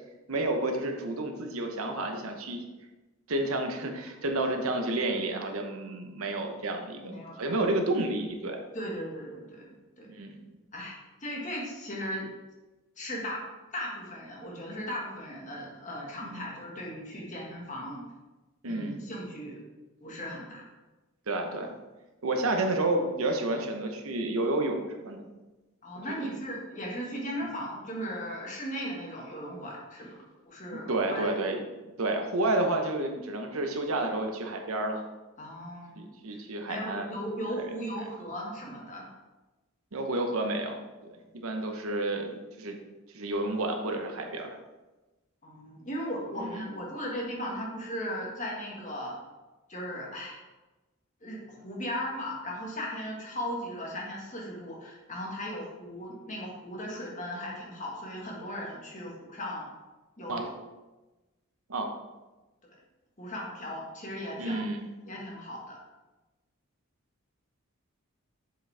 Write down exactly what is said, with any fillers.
没有过就是主动自己有想法就想去真枪真真刀真枪的去练一练，好像没有这样的一个，好像没有这个动力，对，对对对对对对，嗯哎，这这其实是大大部分人，我觉得是大部分人的呃常态，就是对于去健身房，嗯，嗯，兴趣不是很大。对对，我夏天的时候比较喜欢选择去游游泳什么的，我哦，那你觉得，是也是去健身房，就是室内的那种游泳馆是吗？不是户对对外的。对对，户外的话就只能是休假的时候去海边儿了，哦，去去去没有海滩游游湖、游海边游泳。河什么的。有湖有河没有？对，一般都是就是就是游泳馆或者是海边儿。嗯，因为我我们嗯我住的这个地方，它不是在那个就是唉日湖边儿嘛，然后夏天超级热，夏天四十度，然后它有湖，那个湖的水温还挺好，所以很多人去湖上游啊泳，啊对，湖上漂，其实也挺嗯。也挺好的。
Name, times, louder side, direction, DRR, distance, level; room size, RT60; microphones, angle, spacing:
voice 1, 0.3-2.6 3.3-8.6 10.1-10.4 16.2-16.5 18.6-19.0 21.3-21.7 22.2-25.2 27.4-27.5 30.7-31.6 32.0-35.0 36.0-37.1 37.6-37.7 39.9-42.8 43.1-44.6 46.4-46.6 60.3-60.4 61.7-61.9 64.4-64.9, right 2 dB, 85° right, 4 dB, 0.9 m, -30 dB
voice 2, 7.0-7.6 8.7-9.6 10.0-10.1 10.7-12.3 13.0-13.4 13.7-18.0 18.7-19.6 20.0-20.6 25.8-30.1 30.4-31.3 35.4-36.1 36.6-39.1 45.4-49.1 49.7-50.4 51.2-59.7 60.2-60.5 63.2-64.7 65.0-65.8, equal, 35° left, -3 dB, 1.6 m, -37 dB
7.4 x 5.1 x 3.4 m, 1.1 s
head